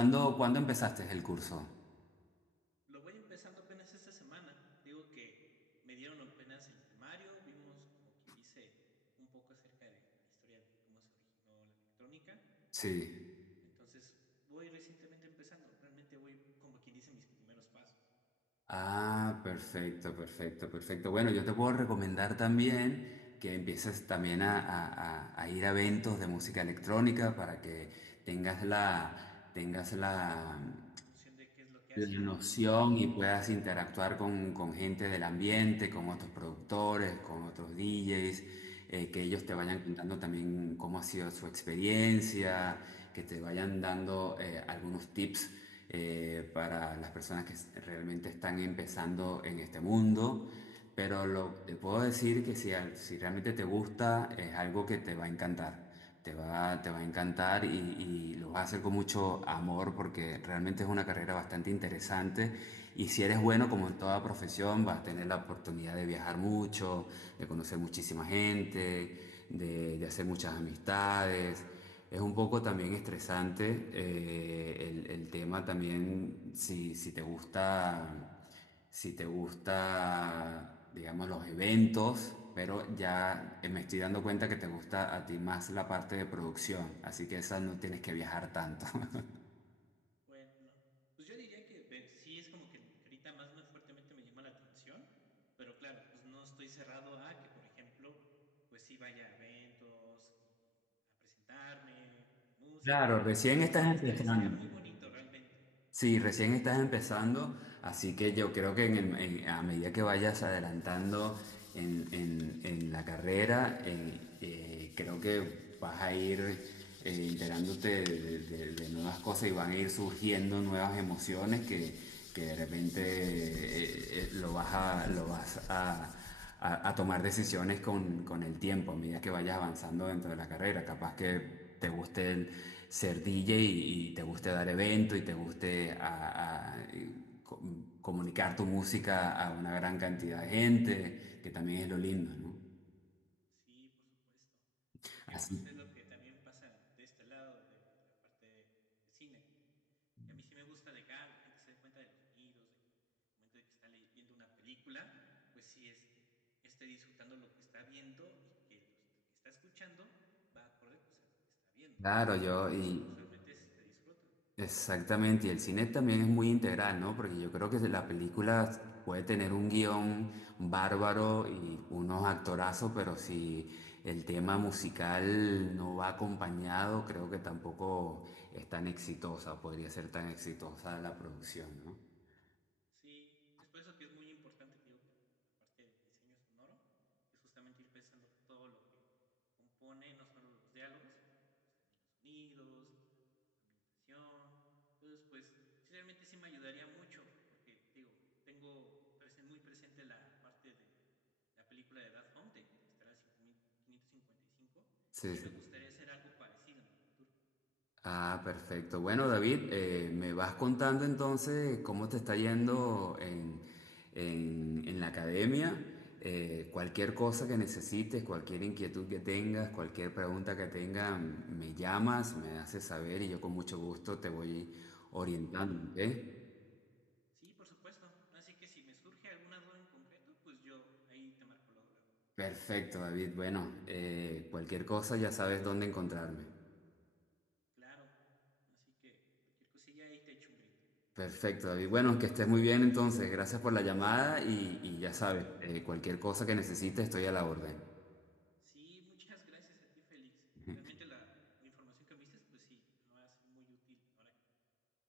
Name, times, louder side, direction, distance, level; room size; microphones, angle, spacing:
voice 1, 0.0-1.7 12.7-13.2 18.7-30.8 32.0-78.6 78.9-89.3 102.8-104.6 105.9-131.6 131.8-142.6 145.0-145.6 150.2-150.4 162.0-163.1 164.6-168.8 169.1-182.0 205.2-205.4 208.0-215.9 216.2-226.2 232.4-236.5 241.2-247.8 250.7-250.8, left 2 dB, 15° left, 0.8 m, -36 dB
voice 2, 2.9-4.6 4.8-5.4 5.8-8.7 9.2-10.0 10.4-11.1 11.4-12.4 13.6-14.1 14.4-17.9 31.0-33.1 39.7-39.9 51.3-51.6 90.3-90.8 91.2-95.1 95.6-98.2 98.7-100.5 101.2-102.3 102.6-103.2 103.7-105.7 143.5-144.4 145.3-148.1 148.4-148.7 149.1-149.4 150.3-152.7 153.4-155.1 155.5-156.2 156.6-158.4 158.7-158.9 159.4-160.1 160.5-161.2 161.6-162.0 162.8-164.3 182.9-185.0 185.8-186.8 187.3-189.0 189.6-191.2 191.9-192.9 193.6-193.8 194.1-194.6 195.0-195.5 195.8-197.3 197.7-198.2 198.5-201.0 201.6-202.7 203.0-203.6 203.9-204.8 205.2-207.3 225.3-225.8 227.3-232.0 237.8-238.1 238.7-239.2 239.7-240.7 245.2-245.6 248.6-250.4 250.7-251.3 251.6-254.3, right 2 dB, 60° right, 2.5 m, -59 dB
sound 1, 110.8-126.5, left 5 dB, 60° left, 1.0 m, -51 dB
29.5 x 24.0 x 6.4 m
head